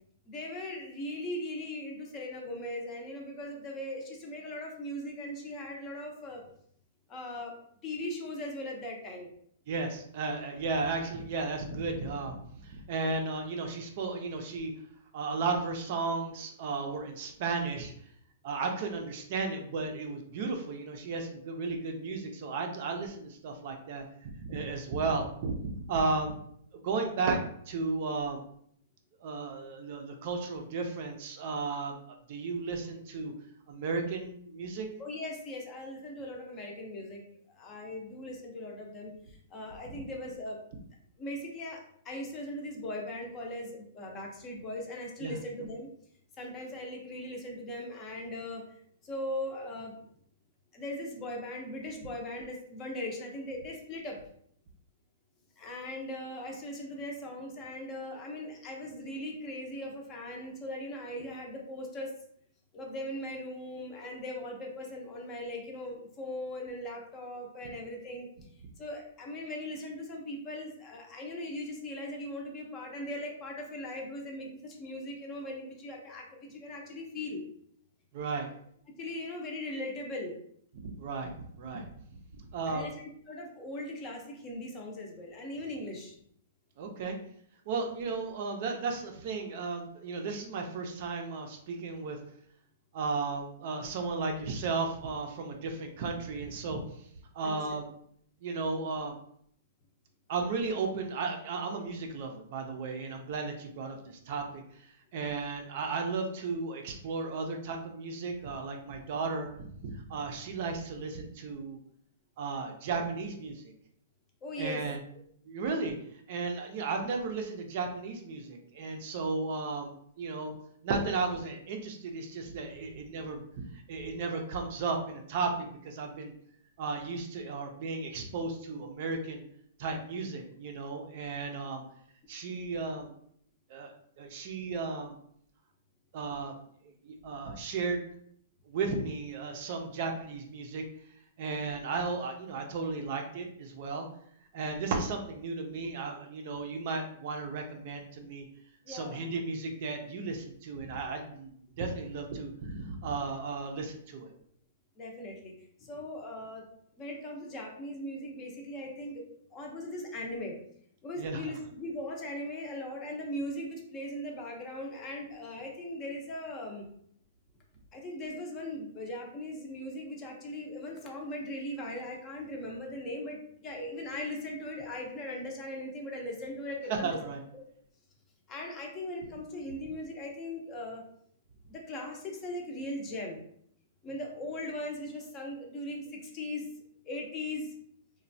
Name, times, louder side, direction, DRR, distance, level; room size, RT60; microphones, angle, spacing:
voice 1, 0.3-6.4 7.1-9.3 35.0-37.2 37.5-40.6 41.2-45.9 46.4-48.7 49.0-50.0 50.7-54.2 55.6-62.1 62.7-68.3 68.8-77.4 79.0-80.4 82.7-83.0 83.3-86.1 87.0-87.1 97.4-97.8 114.4-114.8 148.8-149.2 155.0-156.7 157.0-159.3 159.5-160.6 161.0-166.9 167.9-177.2 177.5-177.6 178.5-181.0 181.7-183.4 184.0-186.7 187.0-187.7, left 1 dB, 25° left, 0 dB, 0.5 m, -39 dB
voice 2, 9.7-12.4 12.6-14.7 15.1-17.9 18.4-26.4 26.7-27.4 27.7-28.4 29.2-32.0 32.3-33.3 33.7-34.9 39.9-40.0 45.2-45.4 78.1-78.5 80.8-81.3 81.6-81.9 82.5-82.9 86.8-87.2 87.7-92.2 92.9-96.8 97.3-97.9 98.4-99.2 100.3-111.8 112.4-113.6 114.6-115.0 115.5-115.9 116.3-120.5 120.8-126.3 126.8-129.4 129.8-131.8 132.3-133.1 133.7-135.1 136.1-136.6 136.8-138.0 138.7-140.8 141.4-144.1 144.5-148.4 148.9-151.5 151.8-154.3 161.2-161.5 176.9-177.4, right 4 dB, 45° right, 4 dB, 0.4 m, -34 dB
3.1 x 2.2 x 2.6 m, 0.66 s
hypercardioid pair, 160°, 0 cm